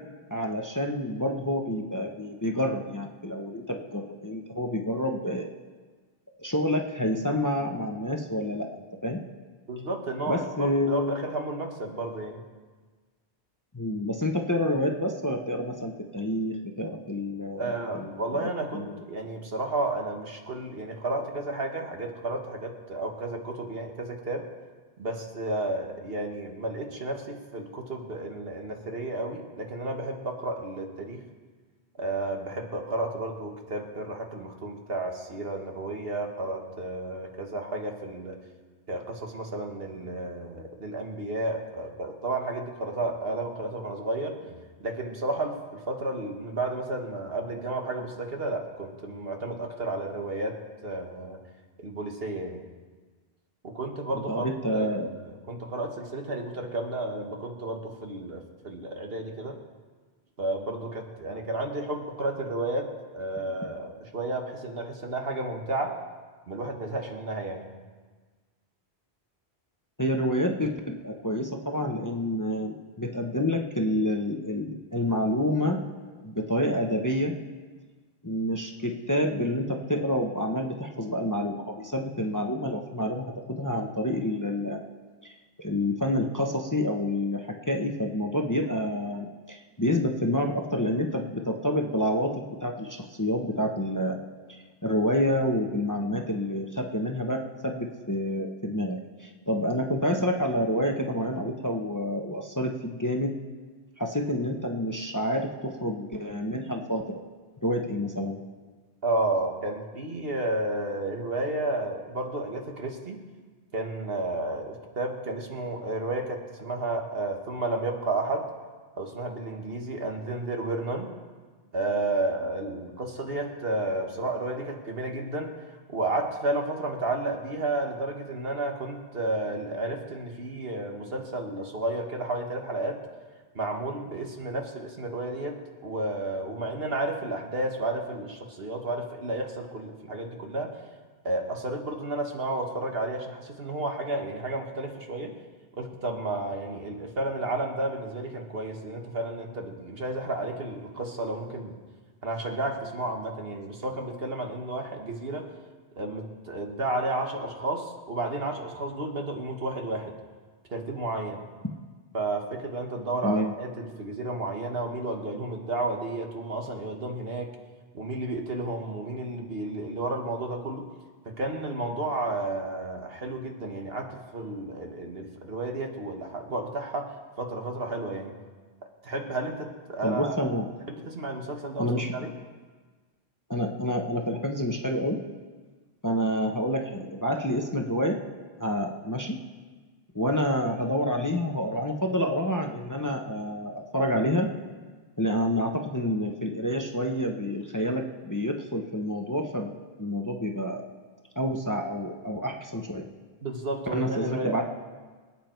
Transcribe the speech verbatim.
علشان برضه هو بيبقى بي- بيجرب يعني في الأول، أنت بتجرب أنت هو بيجرب آه، شغلك هيسمع مع الناس ولا لأ، أنت فاهم؟ بالظبط، ان هو بس برضه في الاول وفي آه، الاخر همه المكسب برضه يعني. مم، بس أنت بتقرا روايات بس ولا بتقرا مثلا في التاريخ، بتقرا في ال- في آه والله انا كنت الجغرافيا؟ يعني بصراحه انا مش كل يعني قرات كذا حاجه حاجات قرات حاجات او كذا كتب يعني كذا كتاب. بس آه يعني ما لقيتش نفسي في الكتب ال- النثريه قوي، لكن انا بحب اقرا التاريخ. آه بحب قرات برضو كتاب الرحاق المختوم بتاع السيره النبويه، قرات آه كذا حاجه في ال- كقصص مثلا لل- للانبياء. طبعا الحاجات دي قراتها اغلبها قراتها وانا صغير. لكن بصراحة الف- الفترة اللي من بعد مثلا ما قبل الجامعة بحاجة بسيطة كده، لا كنت معتمد أكتر على الروايات آه، البوليسية يعني. وكنت برضو أنت قرأت قريت آه، كنت قرأت سلسلة هاري بوتر كاملة لما كنت برضو في ال... في الإعدادي كده. فبرضو كانت يعني كان عندي حب قراءة الروايات آه، شوية، بحيث إن أحس إنها حاجة ممتعة، ما الواحد ما يزهقش منها يعني. هي الروايات بتبقى كويسة طبعا، لأن بتقدم لك ال- ال- المعلومة بطريقة أدبية، مش كتاب اللي أنت بتقرأ وعمال بتحفظ بقى المعلومة. هو بيثبت المعلومة، لو في معلومة هتاخدها عن طريق ال- ال- الفن القصصي أو الحكائي، فالموضوع بيبقى بيثبت في دماغك أكتر، لأن أنت بترتبط بالعواطف بتاعت الشخصيات بتاعت ال- الرواية، وبالمعلومات اللي خدت منها بقى بتثبت في في دماغك. طب أنا كنت عايز أسألك على رواية كده معينة قريتها و- وأثرت فيك جامد، حسيت إن أنت مش عارف تخرج منها لفترة. رواية إيه مثلا؟ اه كان في آه، رواية برضو لأجاثا كريستي. كان آه، الكتاب كان اسمه رواية كانت اسمها آه، ثم لم يبقى أحد، أو اسمها بالإنجليزي And Then There Were None. آه، القصة ديت آه، بصراحة الرواية دي كانت جميلة جدا، وقعدت فعلا فترة متعلق بيها لدرجة إن أنا كنت آه، عرفت إن في مسلسل صغير كده حوالي ثلاث حلقات معمول باسم نفس الاسم الرواية ديت. و- ومع إن أنا عارف الأحداث وعارف الشخصيات وعارف إيه اللي هيحصل كل في الحاجات دي كلها، آه، أصريت برضو إن أنا أسمعه وأتفرج عليه عشان حسيت إن هو حاجة يعني حاجة مختلفة شوية. قلت طب ما يعني ال- فعلا العالم ده بالنسبة لي كان كويس، لأن أنت فعلا أنت بت... مش عايز أحرق عليك القصة لو ممكن. انا هشجعك تسمعه عامه يعني. بس هو كان بيتكلم عن ان واحد جزيره آه، متداعى عليها عشر اشخاص، وبعدين عشر اشخاص دول بداوا يموتوا واحد واحد بترتيب معين. ففكرة ان انت تدور على تمام. القاتل في جزيره معينه، ومين اللي وجه لهم الدعوه ديت، وهم اصلا ايه قدام هناك، ومين اللي بيقتلهم، ومين اللي, بي... اللي ورا الموضوع ده كله. فكان الموضوع آه، حلو جدا يعني. قعدت في ال... ال... ال- الروايه ديت والاجواء بتاعها فتره فتره حلوه يعني. تحب هل انت ت- طب بص، انا أنا تحب تسمع المسلسل ده أنا وتتفرج مش عليه؟ أنا أنا أنا في الحفظ مش حلو قوي، فأنا هقول لك حاجة، ابعت لي اسم الرواية. آه ماشي، وأنا هدور عليها وهقراها. أنا أفضل أقراها عن إن أنا آه أتفرج عليها، لأن أعتقد إن في القراية شوية بي- خيالك بيدخل في الموضوع، فالموضوع بيبقى أوسع أو أو أحسن شوية. بالظبط. فأنا وكمان استأذنك الرواية ابعت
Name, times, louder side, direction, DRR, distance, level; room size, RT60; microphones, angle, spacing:
voice 1, 0.3-5.6 6.4-9.2 10.3-11.3 13.7-19.0 54.1-55.1 70.0-75.8 76.2-77.3 78.2-84.8 85.2-92.3 92.6-94.2 94.5-103.4 104.0-107.2 107.6-108.4 163.2-163.5 180.0-180.7 181.8-182.1 183.5-185.2 186.0-188.2 188.6-189.4 190.1-194.5 195.2-199.7 200.0-200.8 201.4-203.1 203.9-204.6, left 1 dB, 20° left, 2 dB, 0.9 m, -28 dB
voice 2, 9.7-12.4 17.6-24.4 25.0-31.2 32.0-38.4 38.9-51.4 51.8-52.6 53.6-54.5 54.7-59.6 60.4-62.9 63.1-66.0 66.5-67.7 109.0-113.2 113.7-118.5 119.0-121.1 121.7-125.5 125.9-133.0 133.6-140.8 141.2-145.3 145.8-151.8 152.2-155.5 156.0-160.1 160.7-161.4 162.1-167.5 167.9-170.9 171.3-177.1 177.4-178.3 179.0-180.5 180.9-181.9 182.1-182.3 203.4-204.6, right 2 dB, 60° right, 3 dB, 1.8 m, -32 dB
26.0 x 8.8 x 4.6 m, 1.4 s
omnidirectional pair, 1.1 m